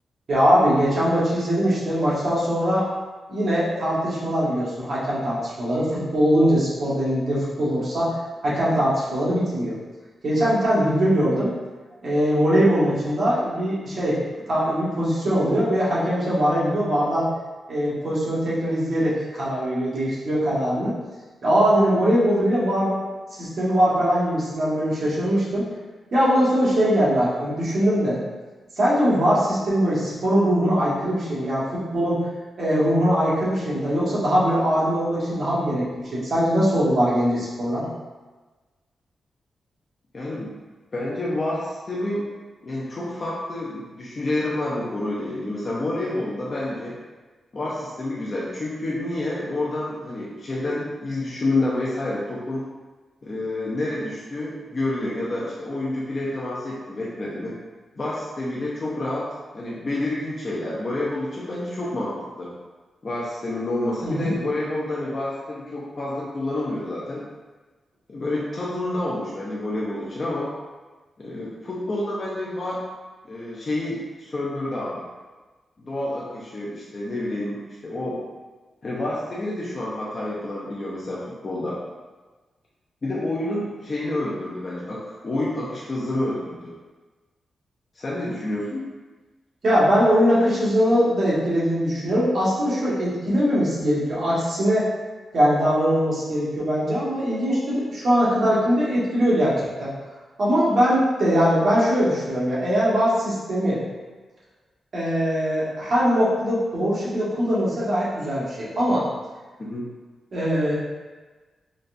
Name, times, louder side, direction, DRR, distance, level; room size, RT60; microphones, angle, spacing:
voice 1, 0.3-2.9 3.3-8.2 8.4-9.8 10.2-11.5 12.0-14.2 14.5-17.3 17.7-20.9 21.4-23.0 23.3-25.7 26.1-28.2 28.8-32.2 32.6-37.8 64.0-64.3 89.6-94.9 95.3-99.9 100.4-103.8 104.9-109.0 110.3-110.7, equal, 50° right, -8 dB, 1.4 m, -21 dB
voice 2, 40.1-40.6 40.9-42.3 42.6-46.9 47.5-52.6 53.2-57.5 58.0-59.2 59.5-62.5 63.0-67.3 68.1-70.5 71.2-72.8 73.2-75.1 75.8-78.2 78.8-81.8 83.0-86.7 87.9-88.9 109.6-109.9, left 1 dB, 40° left, -6 dB, 0.6 m, -28 dB
4.0 x 3.2 x 2.5 m, 1.3 s
wide cardioid pair, 110°, 0 cm